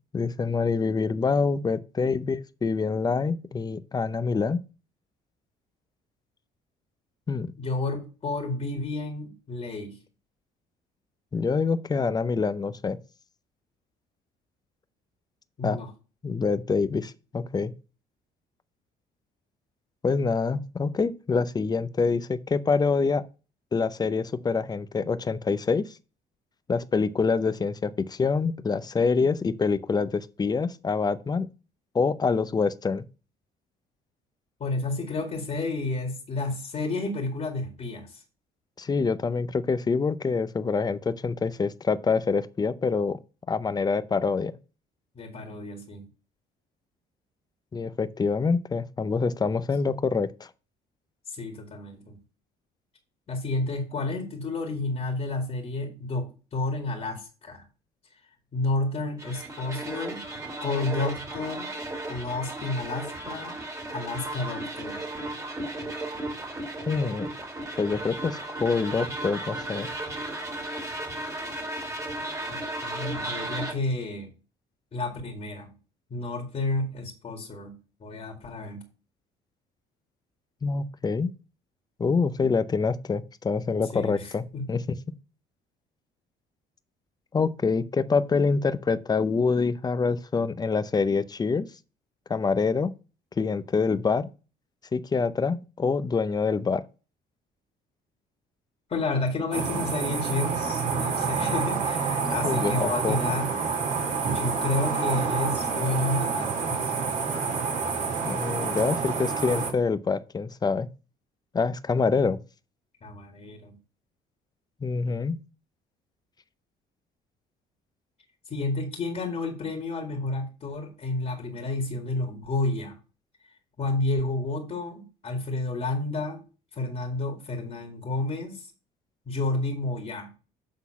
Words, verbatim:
Dice Mariby Bilbao, Beth Davis, Vivian Lai y Ana Milán. Hmm, Yo por, por Vivian Leigh. Yo digo que Ana Milán, no sé. Ah, No. Beth Davis, ok. Pues nada, ok. La siguiente dice que parodia la serie Superagente ochenta y seis, las películas de ciencia ficción, las series y películas de espías, a Batman o a los western. Por esa sí creo que sé y es las series y películas de espías. Sí, yo también creo que sí, porque Superagente ochenta y seis trata de ser espía, pero a manera de parodia. De parodia, sí. Y efectivamente, ambos estamos en lo correcto. Sí, totalmente. La siguiente es, ¿cuál es el título original de la serie Doctor en Alaska? Northern Exposure, Cold Doctor, Lost in Alaska, Alaska Doctor. Hmm, Pues yo creo que es Cold Doctor, no sé. Mm, Yo diría que la primera, Northern Exposure. Voy a para ver. Ok. Uh, sí, le atinaste, estabas en lo Sí. correcto. Ok, ¿qué papel interpreta Woody Harrelson en la serie Cheers? ¿Camarero, cliente del bar, psiquiatra o dueño del bar? Pues la verdad que no me he visto esa serie Cheers, no sé. Uy, Así yo que voy a tampoco. tirar. Yo creo que él es dueño del bar. Mm, Voy a decir que es cliente del bar, quién sabe. Ah, es camarero. Camarero. Ujú. Siguiente, ¿quién ganó el premio al mejor actor en la primera edición de los Goya? Juan Diego Boto, Alfredo Landa, Fernando Fernán Gómez, Jordi Moya.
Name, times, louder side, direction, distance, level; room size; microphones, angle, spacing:
voice 1, 0.1-4.6 7.3-7.5 11.3-13.0 15.6-15.8 16.2-17.7 20.0-23.2 23.7-25.9 26.7-31.5 31.9-33.0 38.8-43.2 43.5-44.5 47.7-50.5 66.9-67.3 67.8-69.9 80.6-81.3 82.0-85.0 87.3-91.7 92.3-92.9 93.4-94.3 94.9-96.8 102.4-103.2 108.2-110.9 111.5-112.4 114.8-115.4, left 4 dB, 25° left, 0.6 m, -26 dB
voice 2, 7.6-10.0 15.6-15.9 34.6-38.2 45.2-46.0 51.3-52.2 53.3-57.6 58.5-60.2 60.6-61.7 62.1-63.6 63.9-65.0 72.5-74.3 74.9-75.7 76.1-77.7 78.0-78.8 83.9-84.6 98.9-103.6 104.3-106.9 113.0-113.8 118.5-123.0 123.8-126.4 126.7-128.7 129.3-130.3, left 2 dB, 40° left, 2.2 m, -31 dB
sound 1, 59.2-73.7, right 1 dB, 20° right, 2.2 m, -35 dB
sound 2, 99.5-109.7, right 5 dB, 45° right, 2.4 m, -28 dB
8.3 x 3.9 x 5.8 m
cardioid pair, 110°, 17 cm